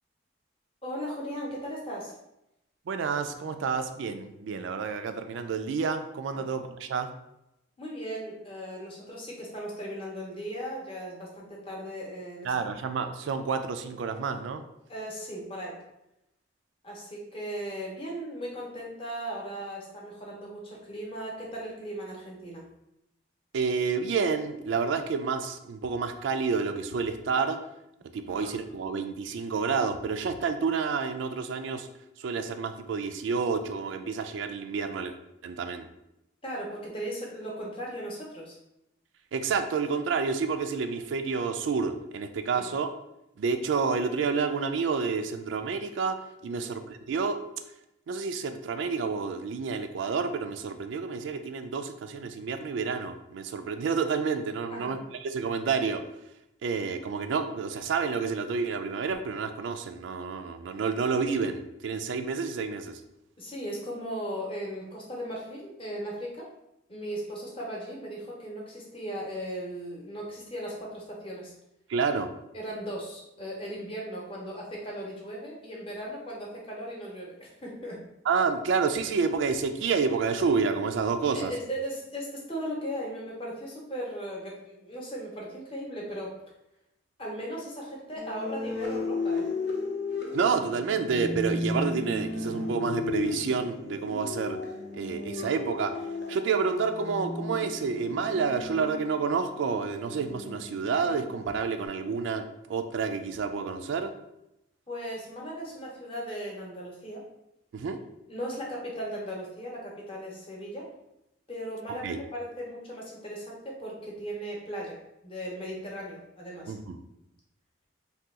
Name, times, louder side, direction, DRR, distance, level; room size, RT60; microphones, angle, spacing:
voice 1, 0.8-2.1 6.3-6.6 7.8-12.5 14.9-15.8 16.8-22.6 28.3-28.5 36.4-38.6 42.5-42.7 46.5-46.7 54.7-55.0 63.4-66.5 66.9-71.5 72.5-78.0 81.3-86.3 87.2-89.5 104.9-107.2 108.3-110.9 111.5-115.0 115.2-116.7, equal, 30° left, -3 dB, 0.8 m, -37 dB
voice 2, 2.9-7.1 12.4-14.6 23.5-27.6 28.1-31.9 32.2-35.1 35.4-35.9 39.3-42.9 43.4-47.4 48.1-56.0 56.6-63.0 71.9-72.3 78.3-81.5 90.3-94.6 95.0-96.0 96.3-104.1 107.7-108.0 112.0-112.2 116.7-117.0, right 5 dB, 70° right, 8 dB, 0.3 m, -29 dB
sound 1, 88.2-101.9, left 3 dB, 60° left, 0.5 m, -35 dB
2.8 x 2.3 x 3.5 m, 0.86 s
head